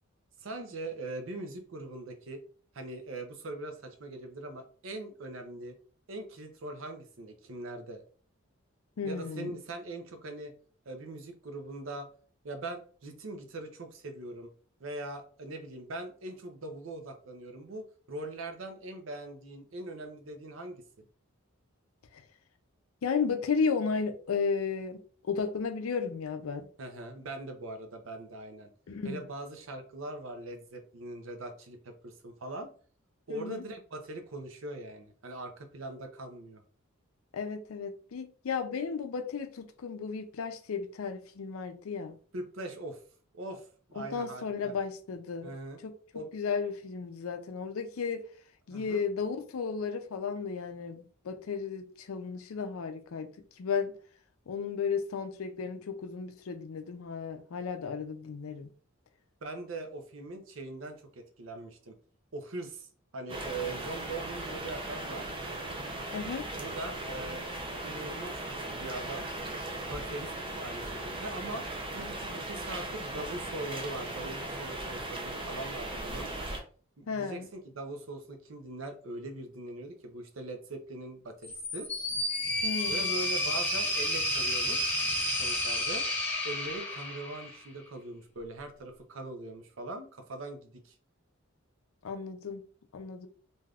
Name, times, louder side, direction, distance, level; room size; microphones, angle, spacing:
voice 1, 0.4-2.4 2.7-5.7 6.1-8.0 9.0-10.5 10.9-12.1 12.4-14.5 14.8-21.0 26.8-28.7 29.0-32.7 33.3-36.6 42.3-43.0 43.3-44.7 45.4-45.8 46.1-46.3 48.7-49.0 59.4-62.0 62.3-62.9 63.1-65.2 66.5-67.4 67.8-69.3 69.8-71.7 71.9-76.3 77.0-81.9 82.9-86.1 86.4-90.9, right 2 dB, 65° right, 0.6 m, -41 dB
voice 2, 9.0-9.5 22.1-22.2 23.0-25.0 25.2-26.7 28.9-29.2 33.3-33.6 37.3-42.2 44.0-45.5 45.8-45.9 46.3-48.2 48.7-53.3 53.6-53.9 54.5-58.7 66.1-66.5 77.1-77.5 82.6-83.1 92.0-92.6 92.9-93.3, left 5 dB, 85° left, 0.5 m, -34 dB
sound 1, 63.3-76.6, right 1 dB, 25° right, 0.5 m, -38 dB
sound 2, 81.4-87.6, left 1 dB, 10° left, 0.9 m, -31 dB
3.4 x 2.6 x 2.3 m
head